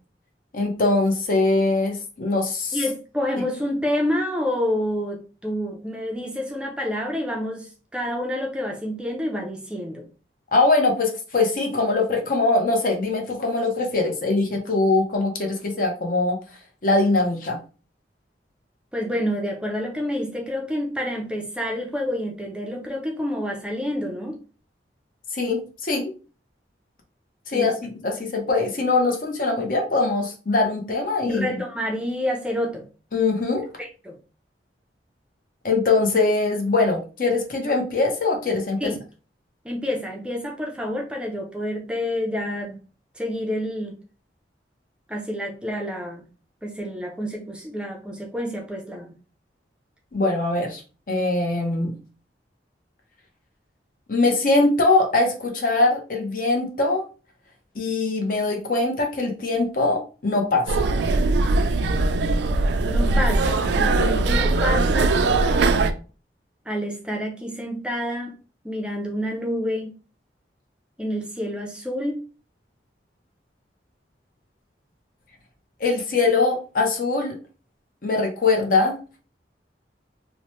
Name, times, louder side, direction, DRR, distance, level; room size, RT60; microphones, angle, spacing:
voice 1, 0.5-2.8 10.5-16.4 16.8-17.6 25.3-26.1 27.5-31.6 33.1-33.6 35.6-38.9 50.1-50.8 51.1-51.9 54.1-57.1 57.7-60.9 75.8-77.4 78.0-79.0, left 3 dB, 50° left, 2 dB, 0.7 m, -22 dB
voice 2, 2.7-10.0 18.9-24.4 27.5-27.7 31.3-32.8 33.8-34.2 38.8-39.0 39.6-42.8 43.2-44.0 45.1-46.2 46.6-49.1 62.9-65.3 66.7-68.3 68.6-69.9 71.0-72.2, equal, 5° right, 0 dB, 0.4 m, -28 dB
sound 1, 60.7-65.9, right 3 dB, 75° right, 0.3 m, -20 dB
3.0 x 2.1 x 2.9 m, 0.36 s
head